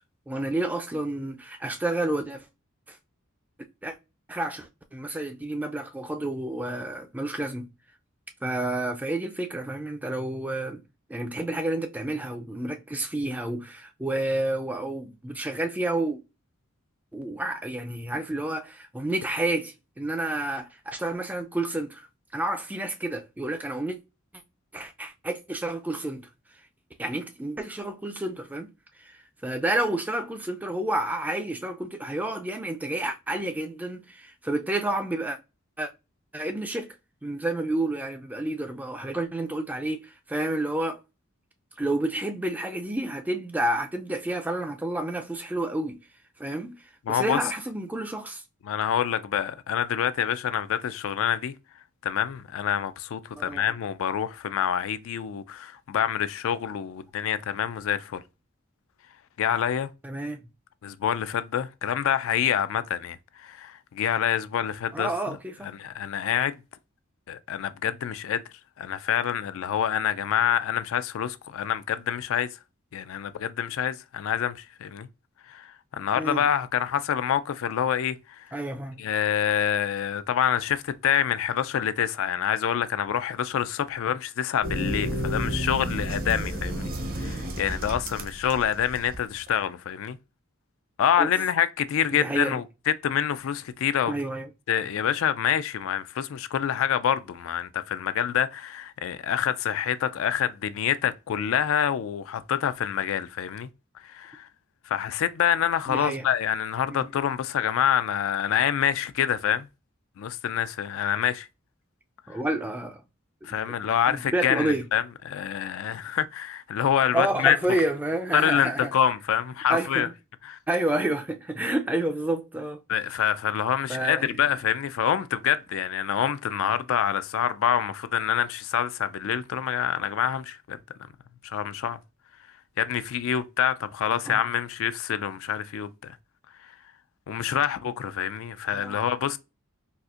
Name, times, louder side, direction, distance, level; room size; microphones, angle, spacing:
voice 1, 0.3-2.5 2.9-3.0 3.8-3.9 4.3-7.7 8.4-10.8 11.1-16.2 17.1-22.1 22.3-24.0 24.7-26.3 27.0-28.7 29.0-35.4 35.8-35.9 36.3-36.9 37.2-41.0 41.8-46.0 46.4-46.7 47.1-48.4 53.4-53.6 60.0-60.4 64.9-65.8 76.2-76.5 78.5-79.0 91.2-91.3 92.1-92.6 94.1-94.5 105.9-106.3 106.9-107.1 112.3-113.0 114.1-114.8 117.1-118.9 119.7-120.1 120.7-122.8 123.9-124.4 134.2-134.4 138.7-139.0, right 1 dB, 10° right, 0.3 m, -30 dB
voice 2, 47.1-47.4 48.6-51.5 52.0-58.2 59.4-59.9 60.8-65.1 65.8-66.6 67.3-68.4 68.8-72.5 72.9-75.1 75.5-78.5 79.0-86.9 87.2-90.2 91.0-94.1 94.7-103.7 104.0-104.5 104.9-109.7 110.2-111.5 113.4-117.6 118.3-120.1 120.4-120.6 122.9-130.8 131.4-132.0 132.8-136.2 137.3-139.4, left 9 dB, 70° left, 0.3 m, -26 dB
sound 1, 84.6-89.2 89.5-89.6, right 1 dB, 45° right, 0.7 m, -31 dB
4.1 x 2.4 x 2.4 m
head